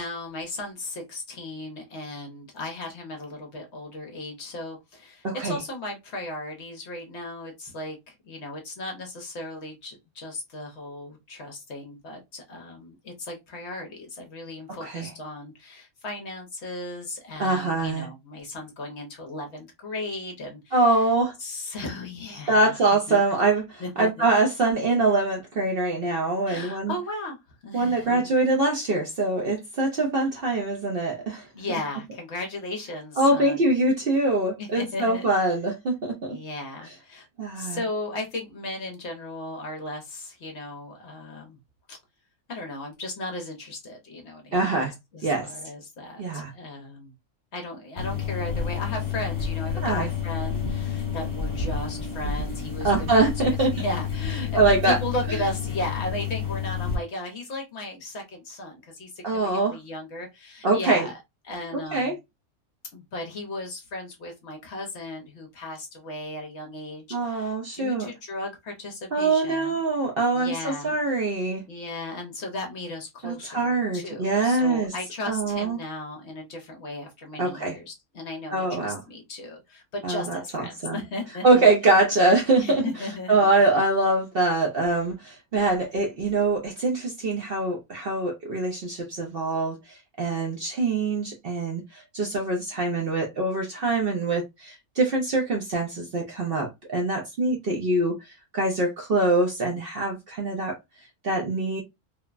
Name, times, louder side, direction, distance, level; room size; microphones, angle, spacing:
voice 1, 0.0-21.1 21.4-22.8 23.1-23.4 23.8-24.3 26.5-28.3 31.5-33.6 34.6-35.3 36.3-37.3 37.6-41.6 41.9-42.0 42.5-47.1 47.5-52.9 53.2-61.2 61.4-62.2 62.9-69.8 70.3-71.0 71.7-81.6 82.5-83.7, left 2 dB, 60° left, 0.9 m, -36 dB
voice 2, 5.2-5.6 14.8-15.1 17.4-18.1 20.7-21.3 22.5-26.9 27.7-31.5 33.2-36.4 37.4-37.8 44.5-44.9 45.2-45.5 46.2-46.5 49.8-50.1 52.8-53.7 54.5-55.0 59.2-59.8 60.6-61.1 61.9-62.1 67.1-68.1 69.1-71.6 73.2-74.9 75.3-75.8 77.4-77.7 78.5-79.0 80.0-81.0 81.4-98.2 98.5-100.7 101.2-101.8, right 2 dB, 55° right, 0.7 m, -24 dB
sound 1, 48.0-57.0, left 7 dB, 20° left, 0.9 m, -30 dB
3.2 x 2.0 x 2.3 m
omnidirectional pair, 1.5 m